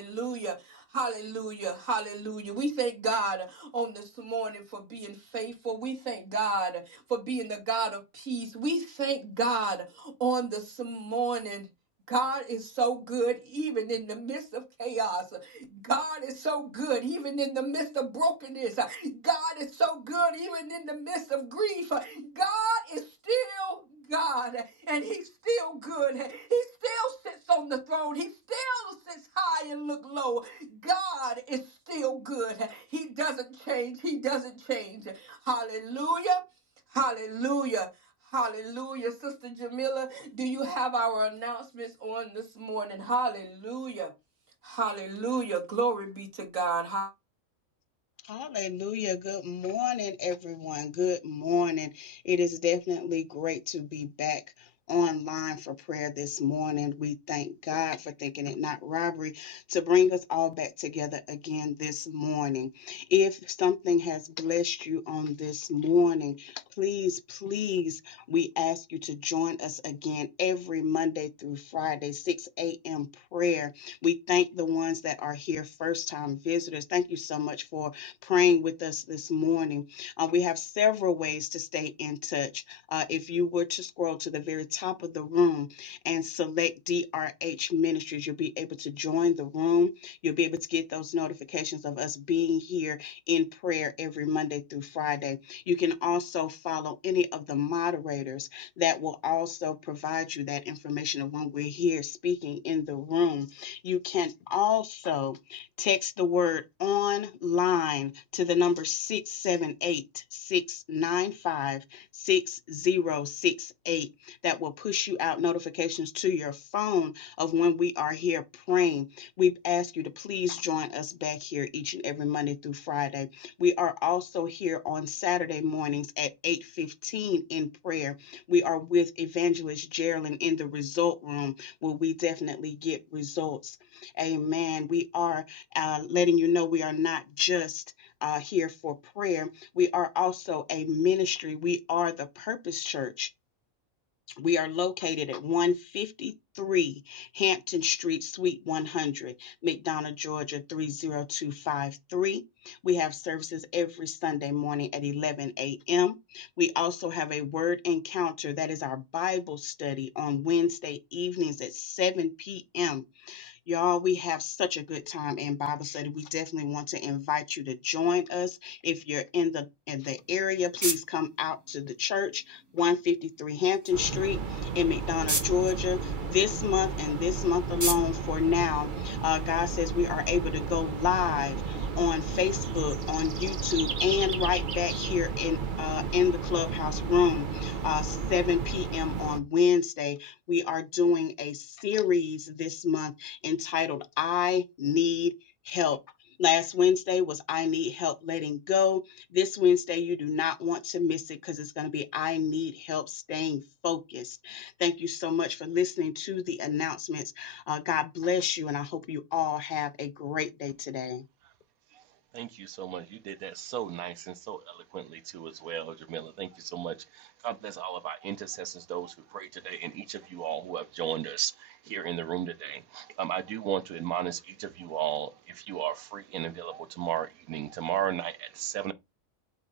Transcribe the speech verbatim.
Hallelujah. Hallelujah. Hallelujah. We thank God on this morning for being faithful. We thank God for being the God of peace. We thank God on this morning. God is so good even in the midst of chaos. God is so good even in the midst of brokenness. God is so good even in the midst of grief. God is still God, and he's still good. He still sits on the throne. He still sits high and look low. God is still good. He doesn't change. He doesn't change. Hallelujah. Hallelujah. Hallelujah. Sister Jamila, do you have our announcements on this morning? Hallelujah. Hallelujah. Glory be to God. Hallelujah. Hallelujah. Good morning, everyone. Good morning. It is definitely great to be back online for prayer this morning. We thank God for thinking it not robbery to bring us all back together again this morning. If something has blessed you on this morning, please, please, we ask you to join us again every Monday through Friday, six a.m. prayer. We thank the ones that are here, first-time visitors. Thank you so much for praying with us this morning. Uh, we have several ways to stay in touch. Uh, if you were to scroll to the very top of the room and select D R H Ministries, you'll be able to join the room. You'll be able to get those notifications of us being here in prayer every Monday through Friday. You can also follow any of the moderators that will also provide you that information of when we're here speaking in the room. You can also text the word online to the number six seven eight, six nine five, six zero six eight. That will push you out notifications to your phone of when we are here praying. We ask you to please join us back here each and every Monday through Friday. We are also here on Saturday mornings at eight fifteen in prayer. We are with Evangelist Geraldine in the result room where we definitely get results. Amen. We are uh, letting you know we are not just uh, here for prayer. We are also a ministry. We are the Purpose Church. We are located at one fifty-three Hampton Street, Suite one hundred, McDonough, Georgia, three zero two five three. We have services every Sunday morning at eleven a.m. We also have a word encounter. That is our Bible study on Wednesday evenings at seven p.m. Y'all, we have such a good time in Bible study. We definitely want to invite you to join us. If you're in the in the area, please come out to the church, one fifty-three Hampton Street in McDonough, Georgia. This month and this month alone for now, uh, God says we are able to go live on Facebook, on YouTube, and right back here in uh, in the clubhouse room, uh, seven p.m. on Wednesday. We are doing a series this month entitled I Need Help. Last Wednesday was I Need Help Letting Go. This Wednesday, you do not want to miss it because it's going to be I Need Help Staying Focused. Thank you so much for listening to the announcements. Uh, God bless you, and I hope you all have a great day today. Thank you so much. You did that so nice and so eloquently too as well, Jamila. Thank you so much. God bless all of our intercessors, those who prayed today, and each of you all who have joined us here in the room today. Um, I do want to admonish each of you all, if you are free and available tomorrow evening, tomorrow night at seven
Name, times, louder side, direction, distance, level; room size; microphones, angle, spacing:
voice 1, 0.0-11.7 12.1-36.4 36.9-37.9 38.3-44.1 44.6-47.1, right 3 dB, 65° right, 2.2 m, -31 dB
voice 2, 48.3-54.4 54.9-143.3 144.4-195.3 195.7-196.0 196.4-211.2, left 7 dB, 70° left, 0.5 m, -29 dB
sound 1, 170.0-179.4, right 1 dB, 15° right, 1.4 m, -38 dB
sound 2, 173.9-189.4, right 6 dB, 40° right, 0.9 m, -33 dB
voice 3, 212.3-228.9, right 11 dB, 85° right, 1.1 m, -35 dB
8.0 x 3.1 x 3.9 m
omnidirectional pair, 1.5 m